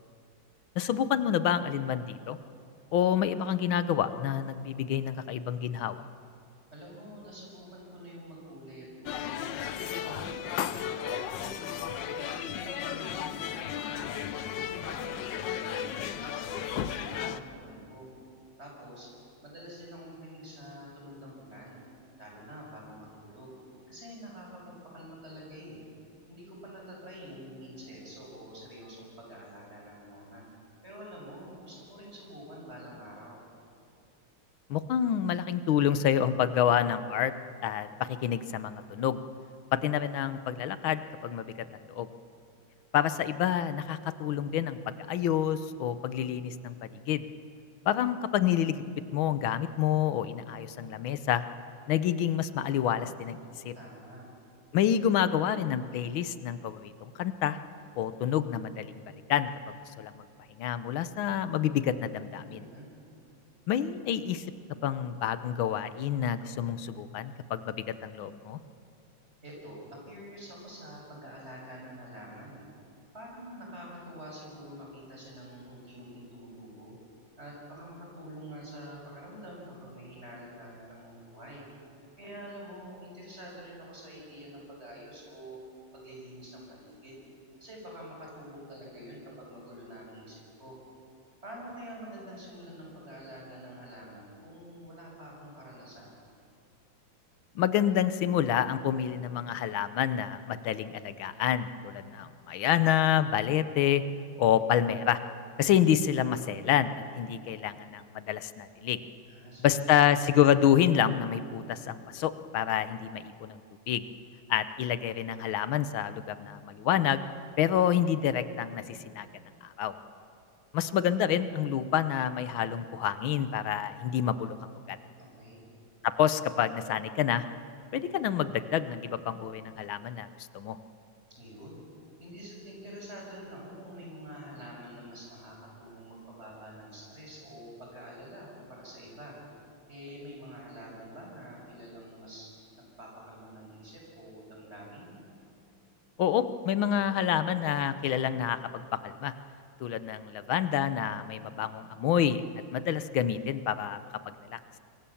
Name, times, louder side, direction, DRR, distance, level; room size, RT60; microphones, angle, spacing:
voice 1, 0.8-2.4 2.9-6.0 34.7-37.3 37.6-39.2 39.7-41.5 41.9-42.1 42.9-47.2 47.9-48.8 49.1-51.4 51.9-53.4 53.7-53.8 54.7-56.9 57.2-57.6 58.0-60.2 60.6-62.6 63.7-64.5 64.8-68.6 97.6-104.0 104.4-105.2 105.6-109.0 109.6-113.6 113.9-114.0 114.5-117.3 117.6-119.3 119.6-120.0 120.7-124.6 124.9-125.0 126.0-127.5 127.9-130.3 130.5-130.8 146.2-148.6 149.0-149.3 149.8-152.4 152.7-154.0 154.5-154.6, left 10 dB, 90° left, 13 dB, 1.6 m, -28 dB
voice 2, 6.7-9.5 9.8-11.6 12.2-18.1 18.6-19.1 19.4-21.8 22.2-23.5 23.9-25.8 26.3-30.5 30.8-33.4 53.7-54.2 62.5-62.9 69.4-72.7 73.1-76.9 77.4-81.7 82.2-85.6 85.9-87.2 87.6-90.8 91.4-96.2 109.3-110.0 125.2-125.6 131.4-131.8 132.2-139.4 139.9-142.5 142.8-145.1, equal, 30° right, -2 dB, 6.9 m, -46 dB
sound 1, 9.1-17.4, left 9 dB, 70° left, 1.4 m, -35 dB
26.5 x 23.0 x 7.1 m, 2.5 s
omnidirectional pair, 2.1 m